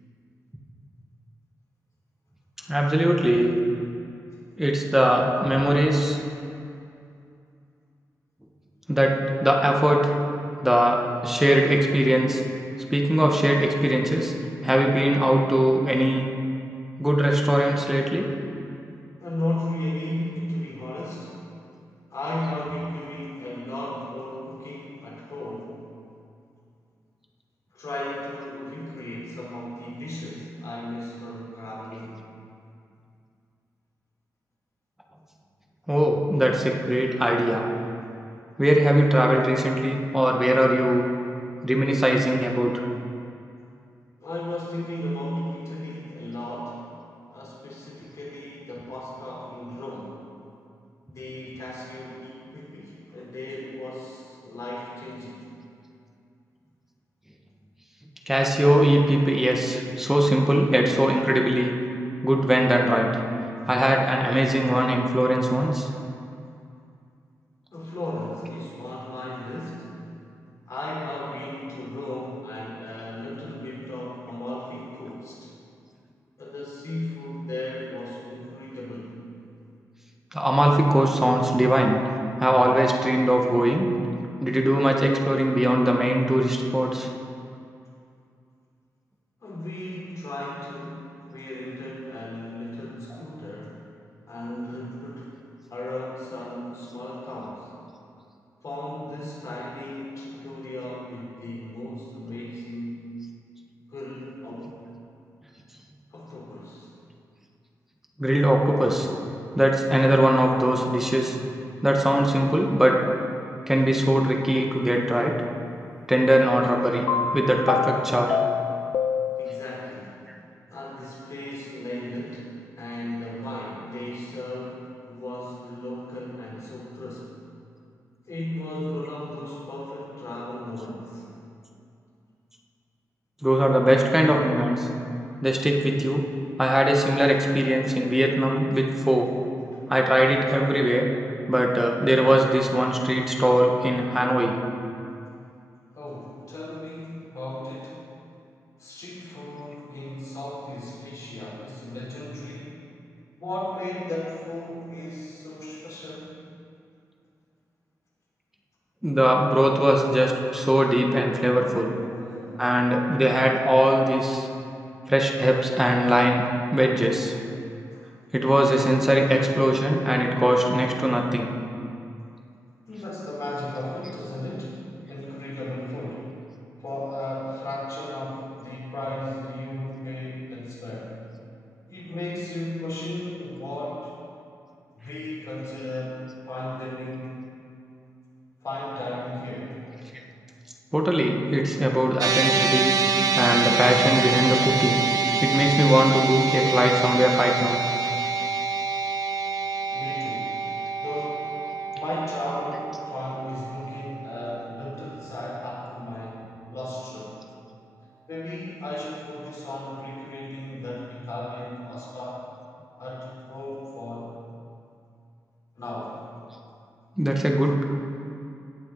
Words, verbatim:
Absolutely. It's the memories, that the effort, the shared experience. Speaking of shared experiences, have you been out to any good restaurants lately? And not really, to be honest. I have been doing a lot more cooking at home, trying to recreate some of the dishes I miss from traveling. Oh, that's a great idea. Where have you traveled recently, or where are you reminiscing about? I was thinking about Italy a lot, uh, specifically the pasta in Rome. The Casio e Pipi there was life changing. Casio E P P S, so simple yet so incredibly good when done right. I had an amazing one in Florence once. Florence is on my list. I have been to Rome and a little bit of Amalfi Coast. The seafood there was incredible. The Amalfi Coast sounds divine. I have always dreamed of going. Did you do much exploring beyond the main tourist spots? We tried to, we rented a little scooter and rippled around some small towns. Found this tiny trattoria with the most amazing grilled oc- octopus. Grilled octopus. That's another one of those dishes that sounds simple but can be so tricky to get right. Tender, not rubbery, with that perfect char. Exactly. And this place nailed it, and the wine they served was local and so crisp. It was one of those perfect travel moments. Those are the best kind of moments. They stick with you. I had a similar experience in Vietnam with pho. I tried it everywhere, but uh, there was this one street stall in Hanoi. Oh, tell me about it. Street food in Southeast Asia is legendary. What made that food is so special? The broth was just so deep and flavorful, and they had all these fresh herbs and lime wedges. It was a sensory explosion and it cost next to nothing. That's the magic of it, isn't it? Incredible food for a fraction of the price you pay elsewhere. It makes you question what we consider pandemic fine dining here. Totally, it's about the authenticity and the passion behind the cooking. It makes me want to book a flight somewhere right now. Me too. Though my travel fund is looking a little sad after my last trip. Maybe I should focus on recreating that Italian pasta at home for now. That's a good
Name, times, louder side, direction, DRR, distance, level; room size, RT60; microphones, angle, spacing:
voice 1, 2.7-3.5 4.6-6.2 8.9-9.1 9.4-10.1 10.6-12.4 12.9-14.3 14.6-16.3 17.0-18.3 35.9-37.7 38.6-41.1 41.6-42.8 58.3-61.8 62.2-63.1 63.7-65.9 80.3-82.0 82.4-83.9 84.4-87.1 108.2-109.1 109.5-111.4 111.8-113.0 113.7-115.3 116.1-117.1 117.3-118.4 133.4-134.9 135.4-136.2 136.6-139.3 139.9-141.1 141.5-144.6 159.0-161.9 162.6-164.5 165.1-166.4 166.7-167.3 168.3-171.5 190.9-192.9 193.3-195.0 195.4-197.8 217.2-217.8, equal, 5° right, 0 dB, 1.3 m, -21 dB
voice 2, 19.2-21.4 22.1-25.8 27.7-32.2 44.2-46.8 47.3-50.1 51.1-55.4 67.7-69.9 70.7-75.5 76.4-79.1 89.4-93.8 94.3-95.3 95.7-97.7 98.6-103.1 103.9-104.8 106.1-106.9 119.4-120.2 120.7-122.5 122.8-127.3 128.3-131.2 139.7-139.9 145.9-148.0 148.8-152.8 153.4-156.3 161.6-162.6 165.7-165.9 167.9-168.1 172.9-174.8 175.1-176.3 176.8-181.2 181.9-184.1 185.0-187.4 188.6-189.8 199.7-200.6 201.0-201.5 202.0-207.4 208.3-212.4 213.0-214.4 215.8-216.2, left 1 dB, 60° left, -5 dB, 3.6 m, -35 dB
sound 1, 117.1-119.9, left 6 dB, 85° left, 0.4 m, -26 dB
sound 2, 192.2-204.6, right 5 dB, 80° right, 0.8 m, -26 dB
17.0 x 9.1 x 4.0 m, 2.5 s
wide cardioid pair, 115°, 6 cm